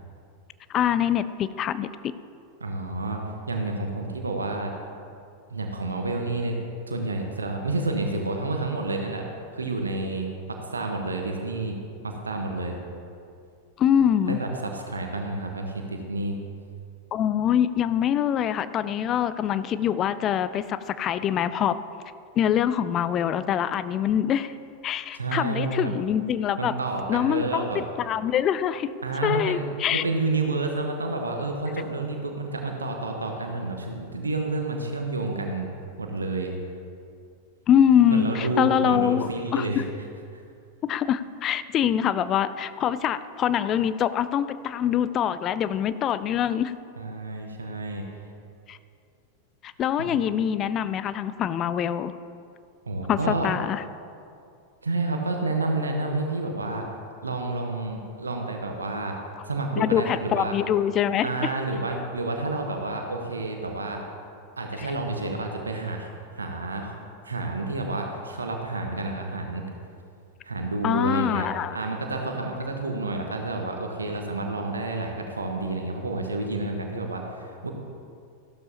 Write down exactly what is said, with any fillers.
อ่าใน Netflix ค่ะ Netflix อ๋ออย่างอย่างของที่บอกว่าอย่างของ Marvel นี่ส่วนใหญ่จะไม่ใช่ส่วนใหญ่สิผมว่าทั้งหมดทั้งหมดเลยนี่แหละคืออยู่ใน Hotstar หมดเลย Disney Hotstar หมดเลยอืมได้แบบ Subscribe ไปมาบางทีติดหนี้โอ้ยยังไม่เลยค่ะ ตอนนี้ก็กำลังคิดอยู่ว่าจะไป Subscribe ดีไหมเพราะเนื้อเรื่องของ Marvel แล้วแต่ละอันนี้มัน ใช่ ทำได้ถึงจริงๆแล้วแบบมันต่อกันแล้วมันต้องติดตามเรื่อยอ่าๆใช่ มันเป็นมันเป็นยูนิเวอร์สแล้วมันต้องแบบว่าเออพอจบเรื่องนี้ปุ๊บมันกลับมันต่อต่อต่อกันเหมือนแบบเรื่องเรื่องมันเชื่อมโยงกันหมดเลยอืมเหมือนเราดูแล้วแล้วแล้ว เหมือนเราดูซีรีส์เลย จริงค่ะแบบว่าพอฉากพอหนังเรื่องนี้จบอ้าวต้องไปตามดูต่ออีกแล้วเดี๋ยวมันไม่ต่อเนื่องใช่ใช่แล้วอย่างงี้มีแนะนำไหมคะทางฝั่ง Marvel โอ้ก็ Hotstar ใช่ครับก็แนะนำแนะนำให้พี่แบบว่าลองลองลองไปแบบว่าสมัครดูมาดูแพลตก็ได้หรือว่าฟอร์มนี้ดูใช่ไหม อ่าหรือว่าหรือว่าถ้าเราแบบว่าโอเคแบบว่าอาจจะแค่ลองเฉยๆเราอาจจะไปหาหาหารที่แบบว่าที่เขารับหารกันนะครับหารหารดูอาอะไรอย่างเงี้ยอ่ามันก็จะค่อนมันก็จะถูกหน่อยแบบถ้าแบบว่าโอเคเราสามารถลองได้หลายแพลตฟอร์มดีอะไรเงี้ยผมก็จะใช้วิธีนั้นเหมือนกันที่แบบว่า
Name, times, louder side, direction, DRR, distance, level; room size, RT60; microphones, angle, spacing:
voice 1, 0.7-2.1 13.8-14.4 17.1-21.8 22.4-24.5 24.8-26.7 27.1-28.9 29.2-30.0 37.7-39.8 40.8-46.7 48.7-48.8 49.6-52.1 53.1-53.8 59.8-61.5 70.8-71.8, left 9 dB, 30° left, 14 dB, 0.4 m, -24 dB
voice 2, 2.6-3.2 3.5-4.7 5.5-6.5 6.9-9.3 9.5-12.8 14.3-16.4 25.1-25.9 26.6-27.8 29.0-35.7 36.0-36.5 38.1-39.8 40.3-40.4 47.0-48.1 52.9-53.5 54.8-56.8 57.2-59.2 59.5-60.5 61.2-64.0 64.6-66.1 66.4-66.9 67.2-69.6 70.4-77.7, right 2 dB, 75° right, 3 dB, 1.2 m, -29 dB
14.0 x 12.5 x 2.9 m, 2.4 s
figure-of-eight pair, 90°, 0 cm